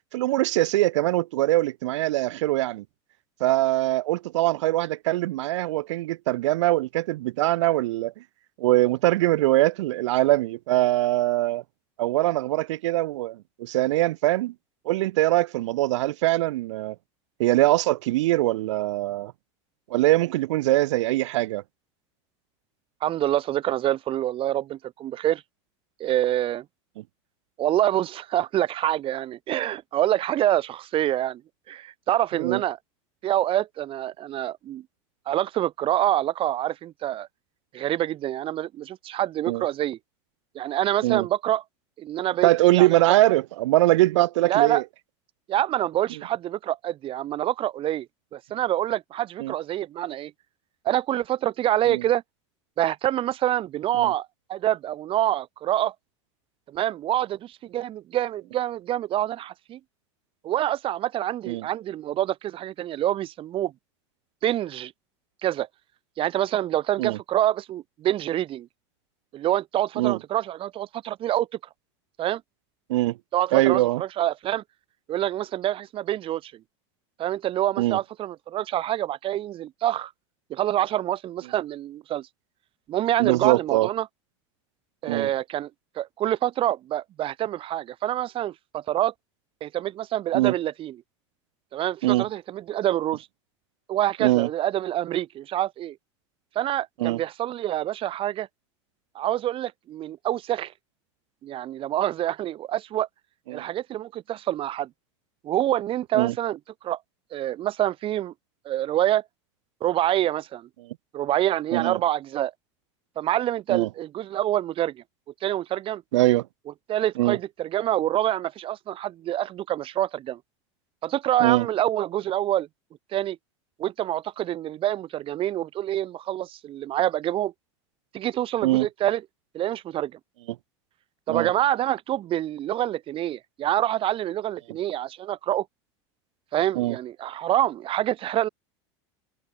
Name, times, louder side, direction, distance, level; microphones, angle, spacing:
voice 1, 0.1-2.8 3.4-8.1 8.6-11.6 12.0-14.5 14.8-16.9 17.4-19.3 19.9-21.6 32.3-32.6 39.5-39.6 41.0-41.3 42.4-44.8 49.4-49.5 51.9-52.0 53.9-54.1 61.5-61.7 67.0-67.2 70.0-70.2 72.9-73.2 73.5-74.0 77.8-78.0 83.2-83.9 85.1-85.3 90.3-90.5 92.0-92.2 94.2-94.5 97.0-97.2 103.5-103.6 106.1-106.3 111.7-112.0 113.7-113.9 116.1-116.5 117.2-117.4 121.4-121.7 128.6-128.9 131.3-131.5 136.7-137.0, right 17 dB, 80° right, 1.4 m, -22 dB
voice 2, 23.0-25.4 26.0-26.6 27.6-31.4 31.7-32.8 33.2-34.8 35.3-37.3 37.7-40.0 40.5-41.6 42.0-43.0 44.5-44.8 45.5-48.1 48.3-50.3 50.8-52.2 52.8-55.9 56.7-59.8 60.4-63.7 64.4-64.9 65.4-65.7 66.2-68.7 69.3-71.5 72.2-72.4 73.3-74.6 75.1-76.5 77.2-80.1 80.5-82.3 82.9-84.1 85.0-85.7 86.0-89.1 89.6-91.0 91.7-93.3 93.9-96.0 96.6-98.5 99.1-100.7 101.4-103.1 103.5-104.9 105.4-106.6 106.8-107.0 107.3-108.3 108.7-109.2 109.8-110.7 111.1-112.5 113.2-115.0 115.4-116.0 116.9-120.4 121.0-122.7 123.1-123.4 123.8-127.5 128.1-129.2 129.5-130.1 131.3-135.7 136.5-138.5, right 12 dB, 35° right, 2.2 m, -26 dB
supercardioid pair, 130°, 15 cm